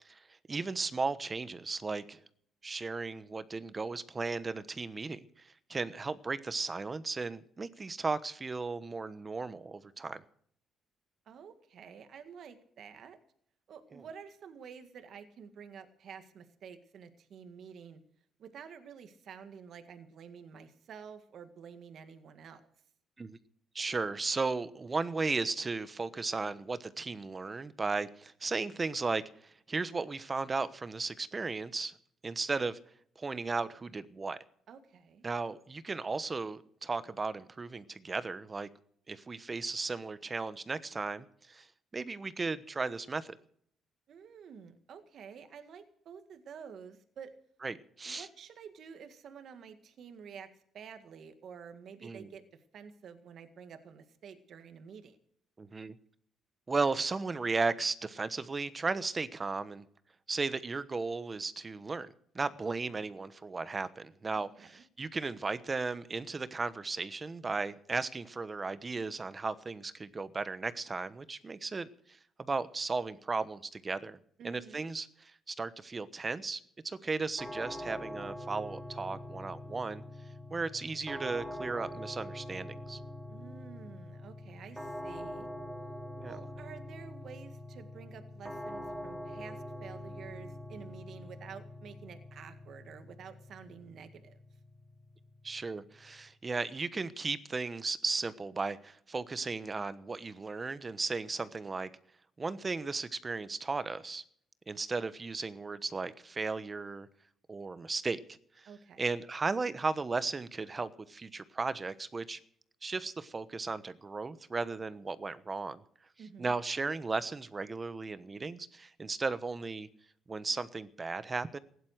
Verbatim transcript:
Even small changes like sharing what didn't go as planned in a team meeting can help break the silence and make these talks feel more normal over time. Okay, I like that. Well, Yeah. what are some ways that I can bring up past mistakes in a team meeting without it really sounding like I'm blaming myself or blaming anyone else? Mhm. Sure. So, one way is to focus on what the team learned by saying things like, here's what we found out from this experience, instead of pointing out who did what. Okay. Now, you can also talk about improving together, like if we face a similar challenge next time, maybe we could try this method. Mm, okay, I like both of those, but Great. what should I do if someone on my team reacts badly or maybe they Mm, get defensive when I bring up a mistake during a meeting? mhm. Well, if someone reacts defensively, try to stay calm and say that your goal is to learn, not blame anyone for what happened. Now, Okay. you can invite them into the conversation by asking further ideas on how things could go better next time, which makes it about solving problems together. And if Mhm. things start to feel tense, it's okay to suggest having a follow up talk one on one where it's easier to clear up misunderstandings. Mm, okay, I see. Yeah. Well, are there ways to bring up lessons from past failures in a meeting without making it awkward or without sounding negative? Sure. Yeah, you can keep things simple by focusing on what you learned and saying something like, one thing this experience taught us, instead of using words like failure or mistake. Okay. And highlight how the lesson could help with future projects, which shifts the focus onto growth rather than what went wrong. Mhm. Now, sharing lessons regularly in meetings instead of only when something bad happens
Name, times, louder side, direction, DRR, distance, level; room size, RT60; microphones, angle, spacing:
voice 1, 0.5-2.2 2.6-10.2 13.9-14.0 23.2-23.4 23.7-31.9 32.2-32.8 33.2-34.4 35.2-38.7 39.1-41.7 41.9-43.4 47.6-48.3 52.0-52.3 55.6-55.9 56.7-59.8 60.3-71.9 72.4-74.2 74.4-80.0 80.5-83.0 86.2-86.4 95.4-101.9 102.4-104.2 104.7-107.1 107.5-108.7 109.0-112.4 112.8-115.8 116.4-119.9 120.3-121.6, right 4 dB, 30° right, 14 dB, 1.1 m, -35 dB
voice 2, 11.3-13.2 13.7-18.0 18.4-22.6 34.7-35.2 44.1-47.3 48.1-55.2 64.3-64.8 74.4-74.8 83.3-85.5 86.2-94.4 108.7-109.0 116.2-116.6, right 7 dB, 60° right, 8 dB, 1.8 m, -50 dB
sound 1, 77.4-96.3, left 1 dB, ahead, 4.0 m, -44 dB
16.0 x 11.0 x 6.5 m, 0.63 s
cardioid pair, 85°, 0 cm